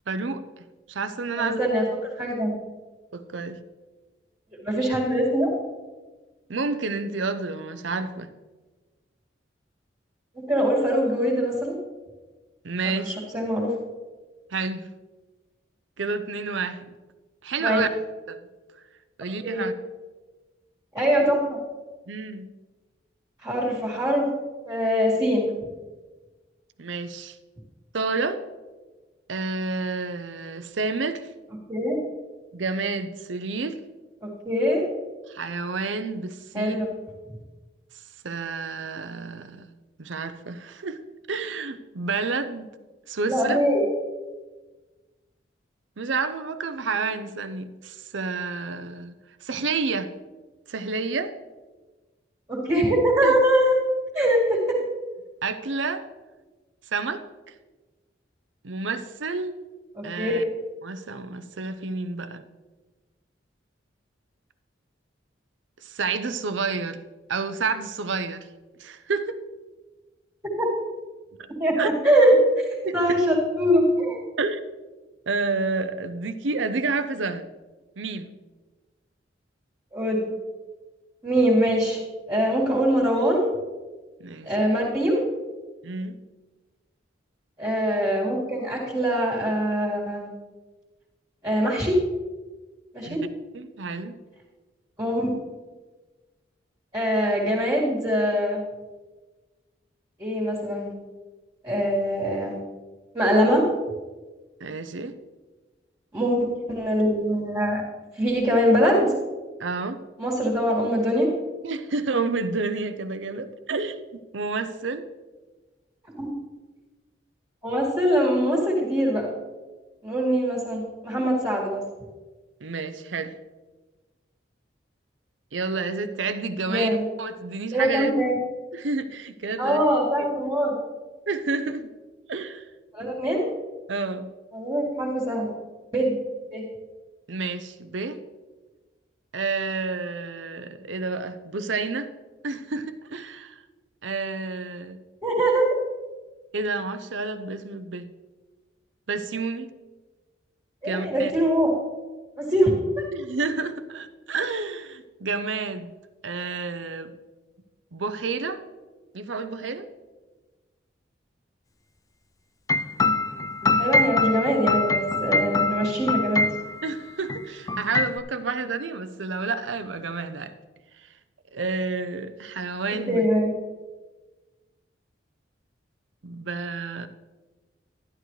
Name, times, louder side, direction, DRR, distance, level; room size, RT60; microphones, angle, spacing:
voice 1, 0.1-0.4 0.9-1.6 3.1-3.6 6.5-8.3 12.6-13.1 14.5-14.9 16.0-16.9 17.4-17.9 18.3-18.5 19.2-19.7 22.1-22.5 26.8-27.4 27.9-28.4 29.3-31.3 32.5-33.8 35.3-36.7 38.2-39.7 40.0-41.0 41.3-42.7 43.1-43.6 46.0-49.1 49.4-50.1 50.7-51.3 53.2-53.3 55.4-56.1 56.9-57.2 58.6-59.5 60.0-60.4 60.8-62.4 65.8-67.0 67.3-68.5 68.8-69.4 71.8-71.9 72.8-73.2 74.4-74.6 75.3-77.4 78.0-78.3 84.2-84.7 85.8-86.2 93.1-93.2 93.5-94.2 104.6-105.1 109.6-110.0 111.6-115.1 122.6-123.3 125.5-126.9 127.2-128.1 128.7-129.8 130.2-130.3 131.3-131.9 132.3-132.6 133.9-134.3 137.3-138.2 139.3-142.1 142.4-143.6 144.0-145.0 146.5-148.1 149.1-149.7 150.8-151.3 153.1-155.9 156.2-157.1 157.9-158.6 159.1-159.8 166.8-170.5 171.0-171.1 171.5-173.3 176.2-177.1, right 4 dB, 80° right, 11 dB, 0.7 m, -29 dB
voice 2, 1.4-2.6 4.6-5.5 10.4-11.8 13.1-13.7 17.6-17.8 19.4-19.6 20.9-21.6 23.4-24.3 24.6-25.5 31.7-32.0 34.2-34.8 36.5-36.9 43.3-43.8 52.5-53.7 54.1-54.8 60.0-60.4 70.4-70.7 71.6-72.6 72.9-74.2 79.9-80.3 81.2-82.0 82.3-83.5 84.5-85.2 87.6-90.3 91.4-92.0 92.9-93.2 95.0-95.3 96.9-98.6 100.2-100.9 101.6-102.6 103.1-103.7 106.1-107.8 108.2-109.1 110.2-111.3 116.2-116.3 117.6-119.3 120.0-121.8 126.7-127.0 127.7-128.4 129.6-130.7 132.9-133.5 134.5-135.5 135.9-136.2 136.5-136.6 145.2-145.7 150.8-151.8 152.4-152.7 163.6-166.4 173.1-173.5, equal, 20° right, -8 dB, 2.1 m, -23 dB
sad piano, 162.7-166.9 167.3-167.4 167.7-168.2, left 3 dB, 20° left, 0.3 m, -24 dB
11.5 x 11.5 x 3.2 m, 1.2 s
head